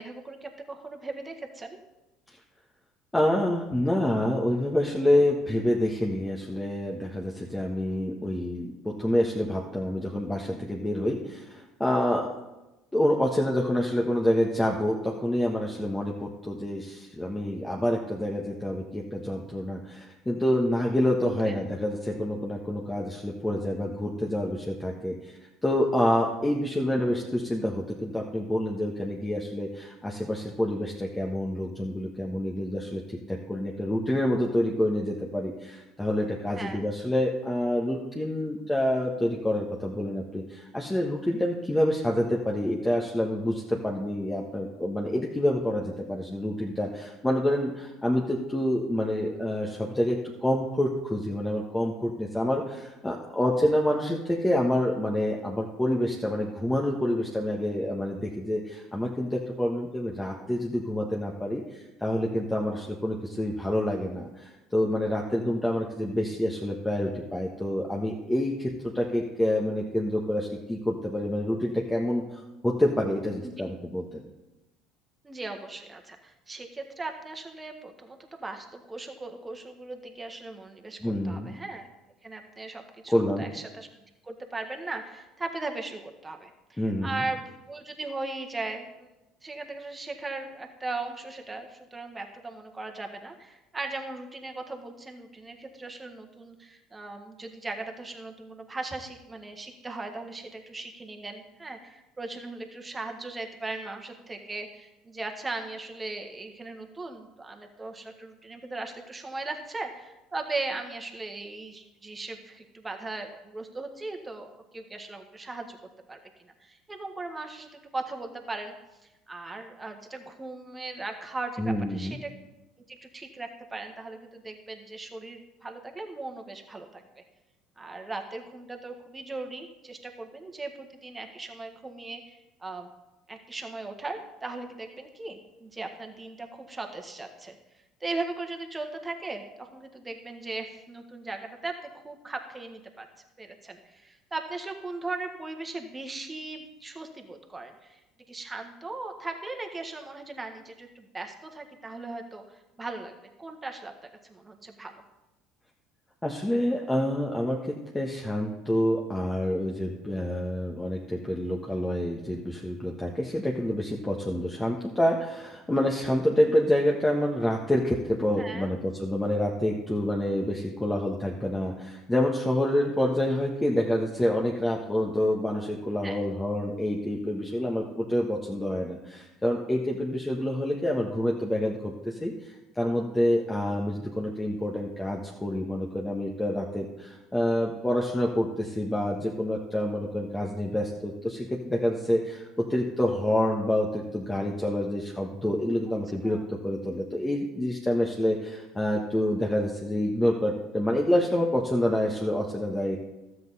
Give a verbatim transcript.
এভাবে করে কি আপনি কখনো ভেবে দেখেছেন? আ না, ওইভাবে আসলে ভেবে দেখিনি। আসলে দেখা যাচ্ছে যে আমি ওই প্রথম এ আসলে ভাবতাম আমি যখন বাসা থেকে বের হই, আ ওর অচেনা যখন আসলে কোন জায়গায় যাবো, তখনই আমার আসলে মনে পড়তো যে, ইস! আমি আবার একটা জায়গায় যেতে হবে, কি একটা যন্ত্রণা। কিন্তু না গেলেও তো হয় না। দেখা যাচ্ছে কোন, না কোন কাজ আসলে পড়ে যায় বা ঘুরতে যাওয়ার বিষয় থাকে। তো আ এই বিষয়গুলো নিয়ে বেশ দুশ্চিন্তা হতো। কিন্তু আপনি বললেন যে ওইখানে গিয়ে আসলে আশেপাশের পরিবেশটা কেমন, লোকজনগুলো কেমন, এগুলো যদি আসলে ঠিকঠাক করে নিয়ে একটা রুটিনের মতো তৈরি করে নিয়ে যেতে পারি, তাহলে এটা কাজে হ্যাঁ। দিবে। আসলে আ রুটিনটা তৈরি করার কথা বললেন আপনি। আসলে রুটিনটা আমি কিভাবে সাজাতে পারি? এটা আসলে আমি বুঝতে পারিনি আপনার মানে এটা কিভাবে করা যেতে পারে আসলে রুটিনটা? মনে করেন আমি তো একটু মানে আ সব জায়গায় একটু কমফোর্ট খুঁজি। মানে আমার কমফোর্টনেস আমার আ অচেনা মানুষের থেকে আমার মানে আমার পরিবেশটা মানে ঘুমানোর পরিবেশটা আমি আগে আ মানে দেখি যে আমার কিন্তু একটা প্রবলেম কি আমি রাতে যদি ঘুমাতে না পারি, তাহলে কিন্তু আমার আসলে কোন কিছুই ভালো লাগে না। তো মানে রাতের ঘুমটা আমার কাছে বেশি আসলে প্রায়োরিটি পায়। তো আমি এই ক্ষেত্রটাকে কে মানে কেন্দ্র করে আসলে কি করতে পারি? মানে রুটিনটা কেমন হতে পারে? এটা যদি একটু জি। আমাকে বলতেন। জি, অবশ্যই। আচ্ছা। সেক্ষেত্রে আপনি আসলে প্রথমত তো বাস্তব কৌশল কৌশলগুলোর দিকে আসলে মনোনিবেশ করতে হুম, হবে। হ্যাঁ? এখানে আপনি সবকিছু তো করলাম। একসাথে আসলে ঠিক করতে পারবেন না। ধাপে, ধাপে শুরু করতে হবে। হুম, হুম, হুম। আর ভুল যদি হয়েই যায়, উম সেখান থেকে আসলে শেখার একটা অংশ সেটা। সুতরাং ব্যর্থতা মনে করা যাবে না। আর যেমন রুটিনের কথা বলছেন, রুটিনের ক্ষেত্রে আসলে নতুন আম যদি জায়গাটাতে আসলে নতুন কোনো ভাষা শিখ মানে শিখতে হয় তাহলে সেটা একটু শিখে নিলেন। হ্যাঁ? প্রয়োজন হলে একটু সাহায্য চাইতে পারেন মানুষের থেকে। যে আচ্ছা আমি আসলে এইখানে নতুন। তো আমার তো আসলে একটা রুটিনের ভেতরে আসতে একটু সময় লাগছে। তবে আমি আসলে এই জিনিসে একটু বাধাগ্রস্ত হচ্ছি। তো কেউ কি আসলে আমাকে একটু সাহায্য করতে পারবে কিনা? এরকম করে মানুষের সাথে একটু কথা বলতে পারেন। আর আ যেটা ঘুমের আর খাওয়ার যে হুম, ব্যাপারটা হুম, হুম। সেটা যদি একটু ঠিক রাখতে পারেন তাহলে কিন্তু দেখবেন যে শরীর ভালো থাকলে মনও বেশ ভালো থাকবে। আর রাতের ঘুমটা তো খুবই জরুরি। চেষ্টা করবেন যে প্রতিদিন একই সময়ে ঘুমিয়ে আ একই সময়ে ওঠার। তাহলে কি দেখবেন কি যে আপনার দিনটা খুব সতেজ যাচ্ছে। তো এভাবে করে যদি চলতে থাকে তখন কিন্তু দেখবেন যে নতুন জায়গাটাতে আপনি খুব খাপ খাইয়ে নিতে পারছ পেরেছেন। তো আপনি আসলে কোন ধরনের পরিবেশে বেশি স্বস্তি বোধ করেন? এটা কি শান্ত থাকলে নাকি আসলে মনে হয় যে না নিজে যদি একটু ব্যস্ত থাকি তাহলে হয়তো ভালো লাগবে? কোনটা আসলে আপনার কাছে মনে হচ্ছে ভালো? আসলে আ আমার ক্ষেত্রে শান্ত আর ওই যে আ অনেক টাইপের লোকালয় যে বিষয়গুলো থাকে সেটা কিন্তু বেশি পছন্দ। শান্তটা মানে শান্ত টাইপের জায়গাটা আমার রাতের ক্ষেত্রে প হ্যাঁ, মানে পছন্দ। মানে রাতে একটু মানে বেশি কোলাহল থাকবে না। যেমন শহরের পর্যায়ে হয় কি দেখা যাচ্ছে অনেক রাত পর্যন্ত মানুষের হ্যাঁ, কোলাহল, হর্ন এই টাইপের বিষয়গুলো আমার মোটেও পছন্দ হয় না। কারণ এই টাইপের বিষয়গুলো হলে কি আমার ঘুমের তো ব্যাঘাত ঘটতেছেই। তার মধ্যে আ আমি যদি কোনো একটা ইম্পোর্টেন্ট কাজ করি, মনে করেন আমি একটা রাতে আ পড়াশোনা করতেছি বা যেকোনো একটা মনে করেন কাজ নিয়ে ব্যস্ত। তো সেক্ষেত্রে দেখা যাচ্ছে অতিরিক্ত হর্ন বা অতিরিক্ত গাড়ি চলার যে শব্দ এগুলো কিন্তু আমাকে আচ্ছা। বিরক্ত করে তোলে। তো এই জিনিসটা আমি আসলে আ একটু দেখা যাচ্ছে যে ইগনোর করা মানে এগুলো আসলে আমার পছন্দ না আসলে অচেনা জায়গায়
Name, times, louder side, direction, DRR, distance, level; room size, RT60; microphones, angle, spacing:
voice 1, 0.0-1.8 21.2-21.6 36.5-36.8 73.4-73.5 75.2-81.9 82.2-83.9 84.2-89.1 89.4-115.8 116.1-116.2 116.6-118.7 119.3-122.3 122.9-127.2 127.8-132.9 133.3-137.6 138.0-143.1 143.4-148.0 148.3-154.9 168.4-168.7 176.0-176.2 196.2-196.4, right 3 dB, 20° right, 4 dB, 1.6 m, -38 dB
voice 2, 3.1-12.3 12.9-25.4 25.6-74.2 81.0-81.5 83.1-83.5 86.8-87.2 121.6-122.2 156.2-203.0, left 1 dB, 10° left, -1 dB, 1.4 m, -27 dB
13.0 x 7.6 x 4.2 m, 1.0 s
hypercardioid pair, 65°, 0 cm